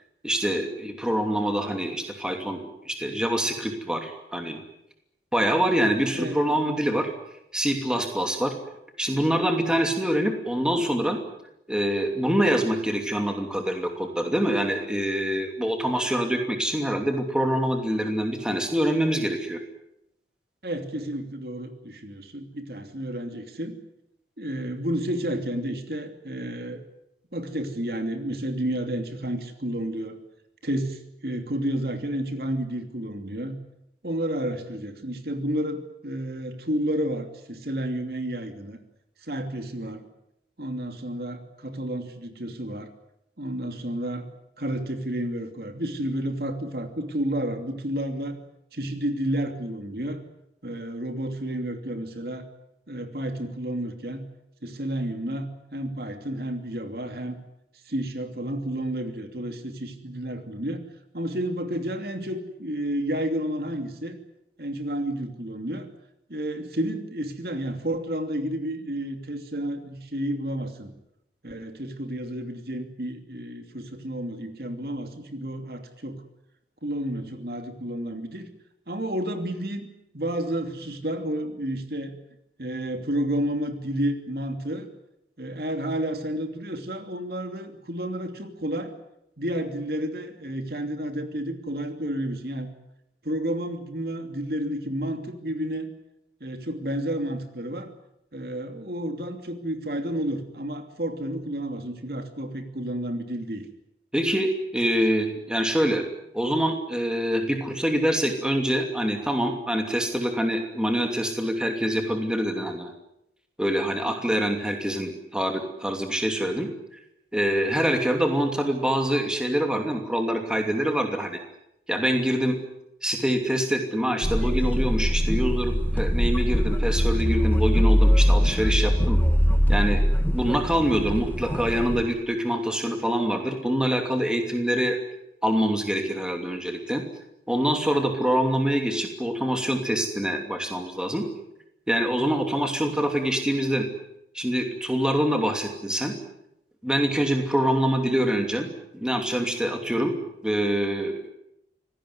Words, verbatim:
İşte, iii, programlamada, hani, işte, Python, işte, JavaScript var. Hani, bayağı var yani. Bir sürü Evet. programlama dili var. C++ var. İşte, bunlardan bir tanesini öğrenip ondan sonra, eee, bununla yazmak gerekiyor anladığım kadarıyla kodları, değil mi? Yani, eee, bu otomasyona dökmek için herhâlde bu programlama dillerinden bir tanesini öğrenmemiz gerekiyor. Evet, kesinlikle doğru düşünüyorsun. Bir tanesini öğreneceksin. Eee, bunu seçerken de, işte, eee, bakacaksın, yani, mesela dünyada en çok hangisi kullanılıyor? Test, eee, kodu yazarken en çok hangi dil kullanılıyor? Onları araştıracaksın. İşte, bunların, eee, tool'ları var. İşte, Selenium en yaygını, Cypress'i var. Ondan sonra Catalan Stüdyosu var. Ondan sonra Karate Framework var. Bir sürü böyle farklı farklı tool'lar var. Bu tool'larla çeşitli diller kullanılıyor. Eee, robot framework'le mesela, eee, Python kullanılırken, işte, Selenium'la hem Python hem Java hem C# falan kullanılabiliyor. Dolayısıyla çeşitli diller kullanılıyor. Ama senin bakacağın en çok, eee, yaygın olan hangisi? En çok hangi dil kullanılıyor? Eee, senin eskiden, yani, Fortran'la ilgili bir, eee, test sena şeyi bulamazsın. Eee, test kodu yazabileceğin bir, eee, fırsatın olmaz, imkân bulamazsın. Çünkü o artık çok kullanılmıyor, çok nadir kullanılan bir dil. Ama orada bildiğin bazı hususlar, o, işte, eee, programlama dili mantığı, eee, eğer hâlâ sende duruyorsa onları kullanarak çok kolay diğer dilleri de, eee, kendine adapte edip kolaylıkla öğrenebilirsin. Yani, programlama dillerindeki mantık birbirine, eee, çok benzer mantıkları var. Eee, oradan çok büyük faydan olur ama Fortran'ı kullanamazsın çünkü artık o pek kullanılan bir dil değil. Peki, eee, yani, şöyle, o zaman, eee, bir kursa gidersek önce, hani, tamam, hani, tester'lık, hani, manuel tester'lık herkes yapabilir dedin, hani. Öyle, hani, aklı eren herkesin tar tarzı bir şey söyledin. Eee, her hâlükârda bunun tabii bazı şeyleri var, değil mi? Kuralları, kaideleri vardır, hani. Ya, ben girdim, siteyi test ettim, ha, işte, login oluyormuş, işte, user pe name'i girdim, password'ü girdim, login oldum, işte, alışveriş yaptım. Yani, bununla kalmıyordur. Mutlaka yanında bir dokümantasyonu falan vardır. Bununla alakalı eğitimleri almamız gerekir herhâlde öncelikle. Ondan sonra da programlamaya geçip bu otomasyon testine başlamamız lazım. Yani, o zaman otomasyon tarafa geçtiğimizde şimdi tool'lardan da bahsettin sen. Ben ilk önce bir programlama dili öğreneceğim. Ne yapacağım? İşte, atıyorum, eee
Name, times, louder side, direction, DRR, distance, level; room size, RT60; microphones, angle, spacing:
voice 1, 0.2-4.6 5.3-7.1 7.5-8.5 9.0-11.2 11.7-19.6 104.1-106.0 106.3-112.9 113.6-116.7 117.3-121.4 121.9-122.6 123.0-129.2 129.7-130.0 130.3-135.0 135.4-137.0 137.5-141.3 141.9-143.9 144.3-146.1 146.8-148.7 148.9-150.1 150.4-151.3, equal, 5° right, 4 dB, 2.8 m, -25 dB
voice 2, 20.6-23.8 24.4-26.8 27.3-30.2 30.6-33.6 34.0-38.8 39.2-40.0 40.6-42.9 43.4-44.3 44.6-48.4 48.7-50.2 50.6-52.5 52.9-54.2 54.6-57.4 57.8-60.8 61.1-64.2 64.6-65.9 66.3-70.9 71.4-76.2 76.8-78.5 78.9-79.9 80.1-82.1 82.6-84.9 85.4-88.9 89.4-92.7 93.2-95.9 96.4-97.9 98.3-103.6, right 1 dB, 55° right, 6 dB, 2.9 m, -31 dB
sound 1, 124.2-132.0, equal, 10° left, 2.0 m, -22 dB
25.5 x 18.0 x 9.6 m, 0.83 s
head